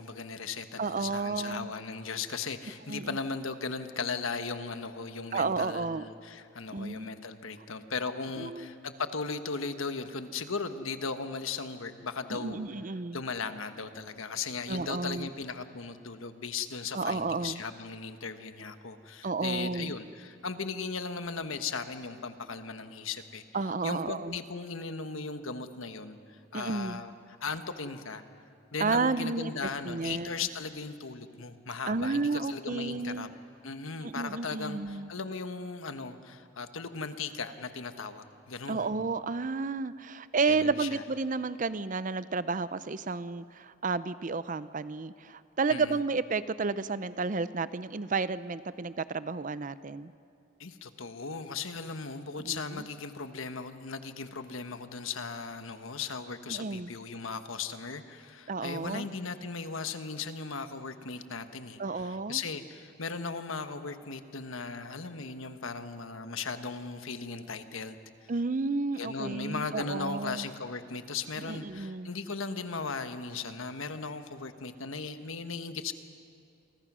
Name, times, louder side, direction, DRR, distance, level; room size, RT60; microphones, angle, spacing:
voice 1, 0.0-12.6 13.1-23.4 23.8-27.1 27.4-28.2 28.7-33.3 33.6-38.9 40.5-41.0 45.7-45.9 50.6-68.3 68.9-75.9, left 4 dB, 75° left, 9 dB, 1.2 m, -37 dB
voice 2, 0.8-1.7 2.9-3.2 5.3-6.0 6.7-7.1 8.4-8.7 12.3-13.2 14.7-15.3 16.9-17.6 19.2-20.0 23.5-24.4 26.5-27.0 28.8-30.3 31.9-33.3 34.0-35.1 38.7-50.1 52.4-52.9 56.5-56.9 58.5-59.1 61.8-62.4 68.3-70.5 71.4-72.1, right 4 dB, 35° right, 15 dB, 0.5 m, -32 dB
28.5 x 24.0 x 6.2 m, 2.5 s
head